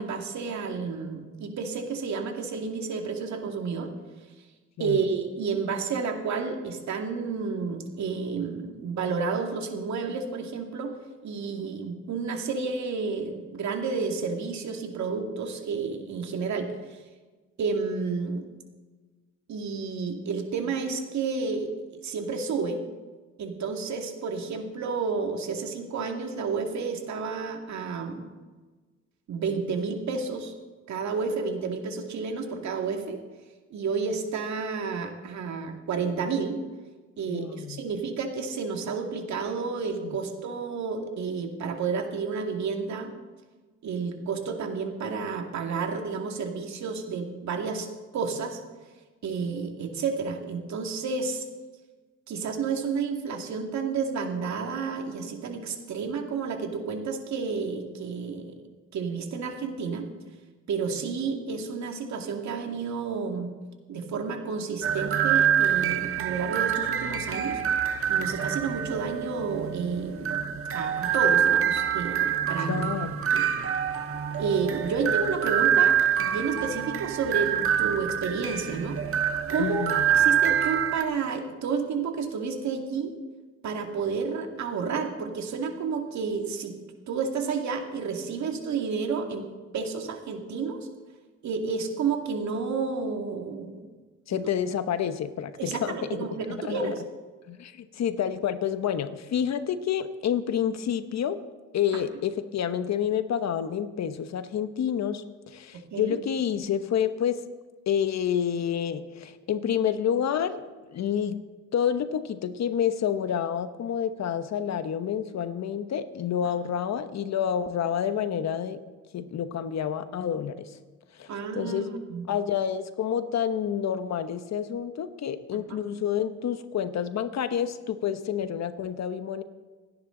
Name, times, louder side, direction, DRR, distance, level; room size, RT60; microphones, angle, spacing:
voice 1, 0.0-3.9 4.8-11.0 11.2-17.0 17.6-18.4 19.5-22.8 23.4-28.2 29.3-30.5 30.9-33.2 33.7-36.6 37.2-43.1 43.8-47.9 48.1-48.6 49.2-51.4 52.3-58.6 58.9-60.1 60.7-63.5 63.9-67.6 68.1-70.4 70.7-72.9 73.3-73.5 74.4-79.0 79.5-79.8 80.1-83.1 83.6-86.7 87.1-89.4 89.7-90.9 91.4-93.8 94.3-94.5 95.6-97.0 101.9-102.0 105.9-106.1 121.3-122.3 125.7-125.8, right 5 dB, 65° right, 4 dB, 2.3 m, -31 dB
voice 2, 37.3-37.8 40.0-40.1 72.7-73.3 79.6-80.1 94.3-96.3 96.7-96.9 97.5-101.4 101.7-107.4 107.9-110.6 110.9-111.4 111.7-118.8 119.1-120.6 121.2-121.8 122.3-129.4, left 8 dB, 60° left, 11 dB, 1.1 m, -29 dB
sound 1, 64.8-81.0, right 9 dB, 45° right, 1.4 m, -26 dB
28.5 x 10.5 x 3.9 m, 1.3 s
cardioid pair, 90°, 30 cm